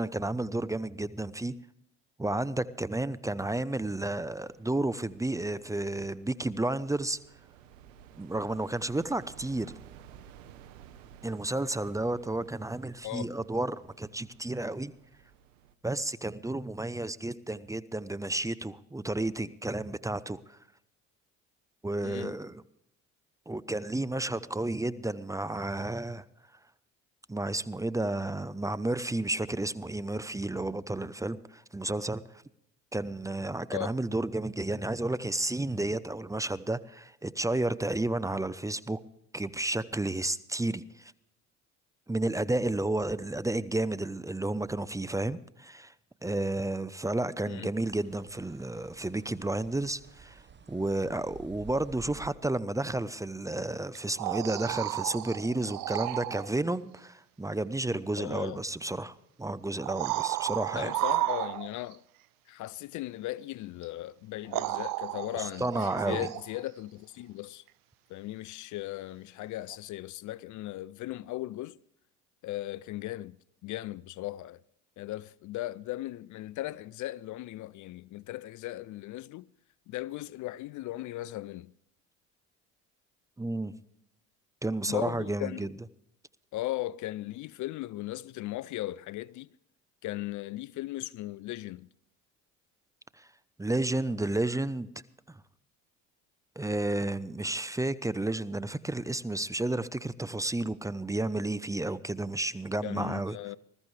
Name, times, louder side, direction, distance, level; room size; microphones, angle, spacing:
voice 1, 0.0-1.5 2.2-7.2 8.2-9.7 11.2-14.9 15.8-20.6 21.8-22.6 23.5-26.2 27.3-32.2 32.9-39.0 39.3-41.1 42.1-45.9 46.2-50.4 50.7-60.9 65.4-66.3 83.4-83.7 84.6-85.7 93.2-93.3 93.6-94.9 95.3-95.4 96.6-103.4, right 2 dB, 10° right, 0.7 m, -32 dB
sound 1, 4.4-15.7, right 9 dB, 90° right, 1.0 m, -54 dB
voice 2, 22.0-22.4 33.7-33.9 47.4-47.7 58.2-58.6 60.8-62.0 62.5-67.6 68.1-71.8 72.4-73.4 73.6-74.6 75.0-79.5 79.9-81.7 84.8-85.7 86.5-89.5 90.0-91.9 102.8-103.6, left 16 dB, 55° left, 0.5 m, -37 dB
sound 2, 47.8-52.3, right 5 dB, 30° right, 1.0 m, -52 dB
sound 3, 53.9-56.5 58.4-58.5 59.7-61.9 63.8-63.9 64.5-66.6 69.7-69.8, right 19 dB, 60° right, 0.6 m, -33 dB
21.0 x 13.5 x 3.3 m
hypercardioid pair, 70°, 37 cm